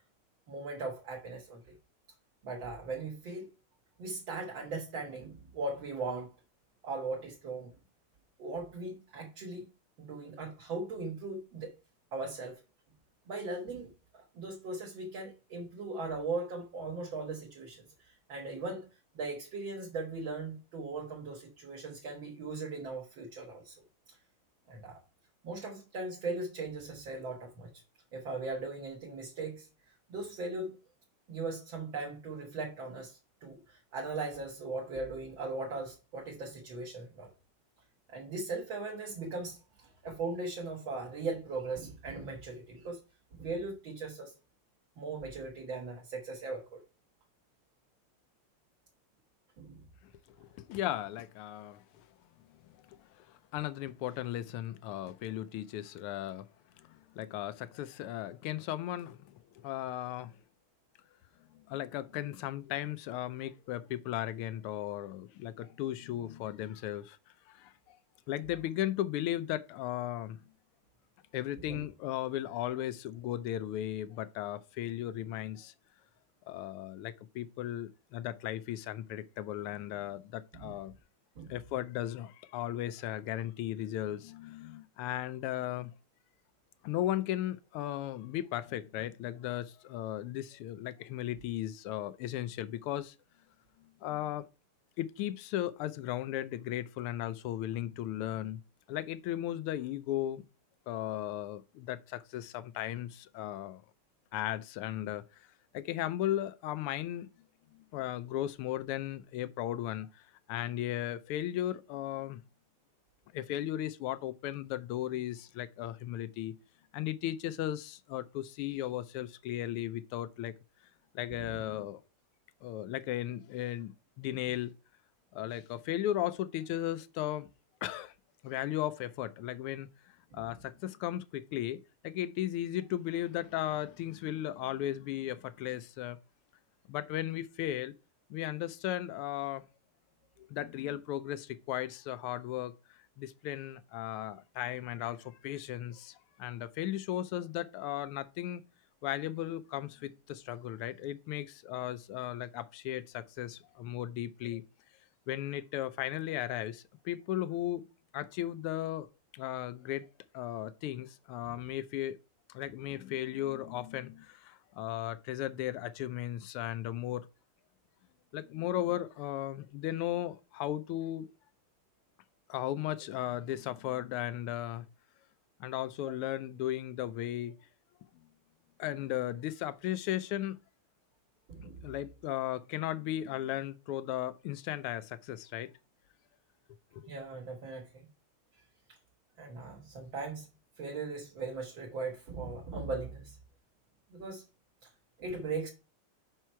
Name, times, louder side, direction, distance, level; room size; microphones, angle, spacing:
voice 1, 0.5-1.6 2.4-3.5 4.0-6.3 6.8-7.7 8.4-9.7 10.0-11.8 12.1-12.6 13.3-18.9 19.2-23.8 24.7-25.0 25.4-27.7 28.1-30.8 31.3-37.3 38.1-43.0 43.3-44.3 45.0-46.8 49.6-49.8 71.6-71.8 80.5-80.7 81.4-81.5 121.4-121.6 130.3-130.4 181.5-181.8 187.1-188.1 188.9-189.0 189.4-190.5 190.8-193.4 194.1-194.4 194.8-194.9 195.2-195.7, right 3 dB, 65° right, 2.2 m, -39 dB
voice 2, 50.4-52.1 52.7-56.5 56.8-60.4 61.5-67.2 67.5-68.0 68.3-70.4 71.3-75.7 76.5-80.9 81.5-85.9 86.8-93.1 93.8-94.5 95.0-98.6 98.9-100.4 100.9-103.8 104.3-105.5 105.7-107.3 107.7-112.4 113.3-116.5 116.9-120.5 121.1-122.0 122.6-124.7 125.3-127.5 127.8-128.1 128.4-136.2 136.9-137.9 138.3-139.6 140.4-148.6 149.0-154.6 155.3-157.9 158.1-160.1 160.3-162.2 162.5-167.3 168.3-171.3 172.5-174.8 175.6-177.5 178.8-180.6 181.8-185.7 186.9-187.1, left 13 dB, 90° left, 1.5 m, -36 dB
6.0 x 5.6 x 4.4 m
omnidirectional pair, 2.4 m